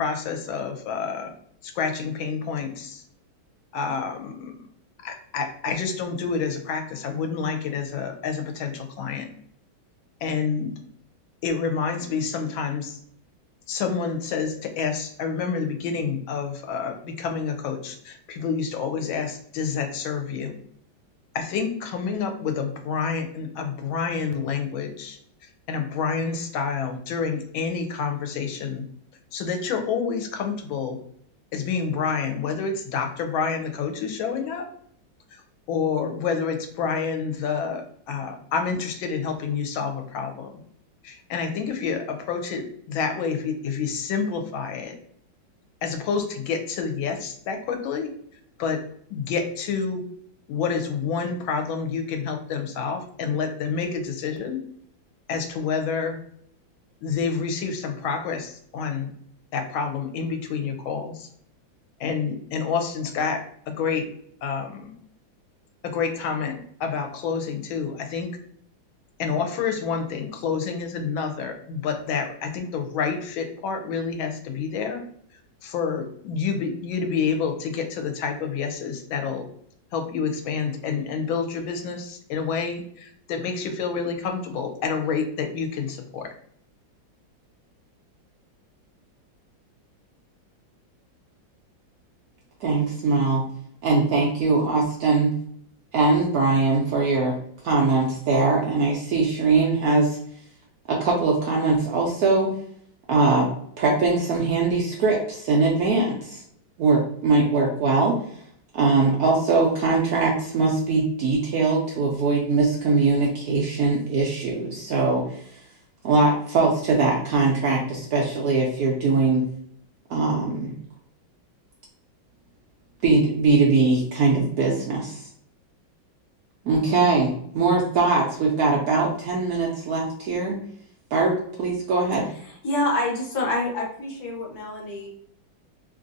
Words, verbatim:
process of uh, scratching pain points. Um, I, I just don't do it as a practice. I wouldn't like it as a as a potential client. And it reminds me sometimes, someone says to ask, I remember the beginning of uh, becoming a coach, people used to always ask, does that serve you? I think coming up with a Brian, a Brian language and a Brian style during any conversation so that you're always comfortable as being Brian, whether it's Doctor Brian, the coach who's showing up, or whether it's Brian, the uh, I'm interested in helping you solve a problem. And I think if you approach it that way, if you, if you simplify it, as opposed to get to the yes that quickly, but get to what is one problem you can help them solve and let them make a decision as to whether they've received some progress on that problem in between your calls. And, and Austin's got a great, um, a great comment about closing too. I think an offer is one thing, closing is another, but that I think the right fit part really has to be there for you, be, you to be able to get to the type of yeses that'll help you expand and, and build your business in a way that makes you feel really comfortable at a rate that you can support. Thanks, Mel. And thank you, Austin and Brian, for your comments there. And I see Shireen has a couple of comments also. Uh, prepping some handy scripts in advance work might work well. Um, also, contracts must be detailed to avoid miscommunication issues. So a lot falls to that contract, especially if you're doing um, B two B kind of business. Okay, more thoughts. We've got about ten minutes left here. Barb, please go ahead. Yeah, I just I, I appreciate what Melanie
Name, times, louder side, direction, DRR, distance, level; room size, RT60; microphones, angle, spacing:
voice 1, 0.0-1.3 1.6-3.0 3.7-4.5 5.0-9.3 10.2-10.7 11.4-13.0 13.7-20.6 21.3-28.8 29.3-31.0 31.5-34.6 35.7-40.6 41.0-44.9 45.8-48.1 48.6-48.8 49.1-50.0 50.5-54.6 55.3-56.2 57.0-59.1 59.5-61.3 62.0-64.1 64.4-64.9 65.8-68.3 69.2-75.0 75.6-79.5 79.9-86.3, left 5 dB, 80° left, 5 dB, 1.4 m, -28 dB
voice 2, 92.6-93.4 93.8-95.3 95.9-97.4 97.6-100.2 100.9-102.5 103.1-103.5 103.8-106.4 106.8-108.2 108.7-115.4 116.0-119.4 120.1-120.7 123.0-125.2 126.7-130.6 131.1-132.3, right 3 dB, 80° right, -2 dB, 0.8 m, -21 dB
voice 3, 132.4-135.1, left 2 dB, 60° left, -1 dB, 1.3 m, -27 dB
3.2 x 2.6 x 2.5 m, 0.65 s
omnidirectional pair, 2.1 m